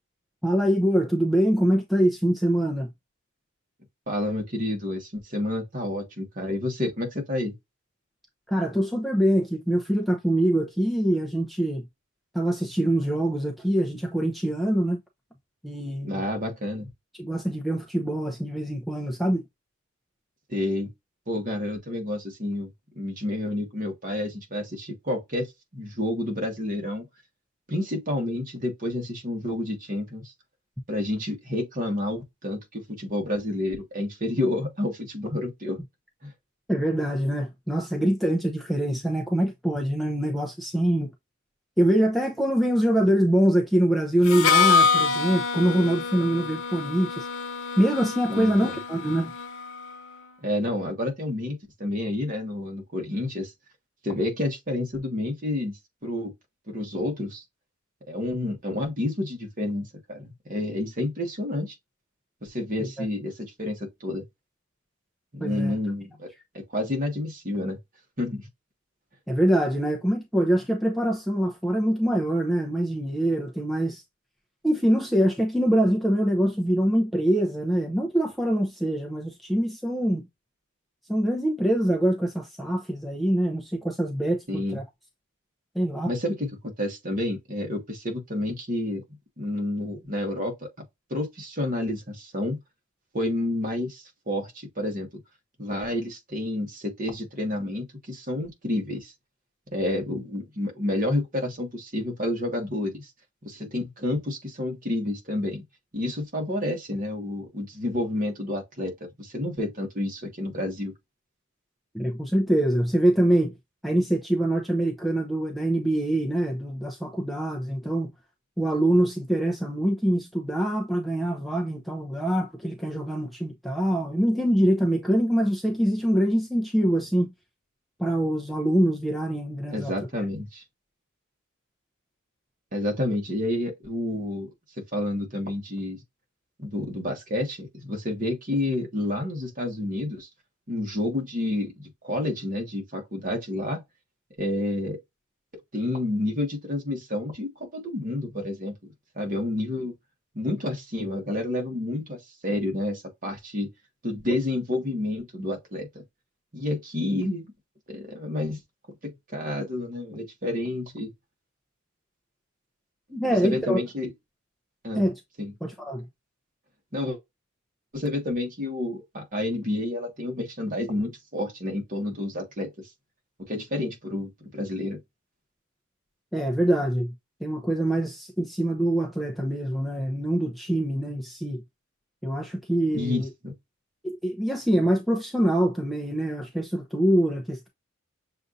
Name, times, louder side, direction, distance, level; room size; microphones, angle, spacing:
voice 1, 0.4-2.9 8.5-11.8 12.3-15.0 15.6-16.2 17.2-19.4 36.7-41.1 41.8-47.3 47.8-49.3 62.8-62.9 65.4-65.7 69.3-74.0 74.6-80.3 81.1-84.8 85.7-86.1 111.9-113.5 113.8-118.1 118.6-127.3 128.0-129.9 163.1-163.8 164.9-165.1 165.6-166.1 176.3-177.1 177.4-181.6 182.2-183.3 184.0-187.7, right 1 dB, ahead, 0.6 m, -24 dB
voice 2, 4.1-7.5 16.0-16.9 20.5-20.9 21.3-22.7 22.9-25.5 25.7-27.1 27.7-30.3 30.9-35.8 36.2-36.3 48.3-48.8 50.4-53.5 54.0-56.3 56.7-57.4 58.1-61.8 62.4-64.2 65.3-67.8 68.2-68.5 84.5-84.8 86.0-89.0 89.4-90.7 91.1-92.6 93.1-95.1 95.6-99.1 99.7-103.1 103.4-105.7 105.9-110.9 129.7-130.6 132.7-134.5 134.9-136.0 136.6-140.3 140.7-143.8 144.4-145.0 145.7-149.9 150.3-153.7 154.0-156.0 156.5-157.5 157.9-158.6 159.0-161.1 163.2-164.1 164.8-165.1 165.4-165.5 166.9-167.2 167.9-172.7 173.5-175.0 182.9-183.5, left 1 dB, 40° right, 1.5 m, -29 dB
Harmonica, 44.2-50.0, left 5 dB, 80° left, 1.0 m, -25 dB
6.7 x 2.6 x 2.6 m
head